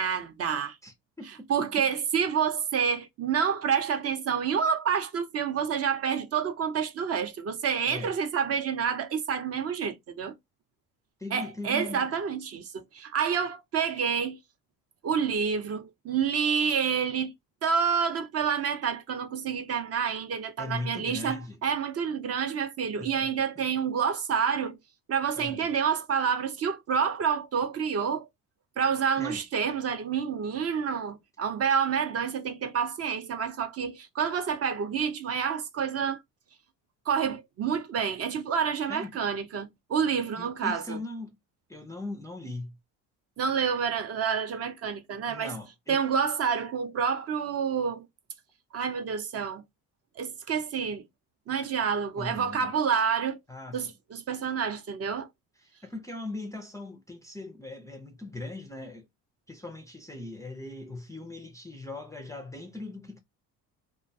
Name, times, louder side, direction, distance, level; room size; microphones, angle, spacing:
voice 1, 0.0-0.8 1.5-10.3 11.3-14.4 15.0-17.3 17.6-24.8 25.1-28.3 28.8-36.2 37.1-41.0 43.4-45.5 45.9-48.1 48.7-49.6 50.2-51.0 51.5-53.4 53.7-55.3, right 7 dB, 45° right, 0.5 m, -28 dB
voice 2, 0.8-1.9 7.8-8.1 11.2-12.1 20.6-21.6 23.0-23.3 25.4-25.7 29.2-29.4 38.9-39.2 40.4-41.3 41.7-42.8 45.3-46.0 52.2-52.7 53.5-53.8 55.6-59.1 59.5-63.2, left 2 dB, 10° left, 0.4 m, -39 dB
2.2 x 2.2 x 2.5 m
cardioid pair, 100°, 35 cm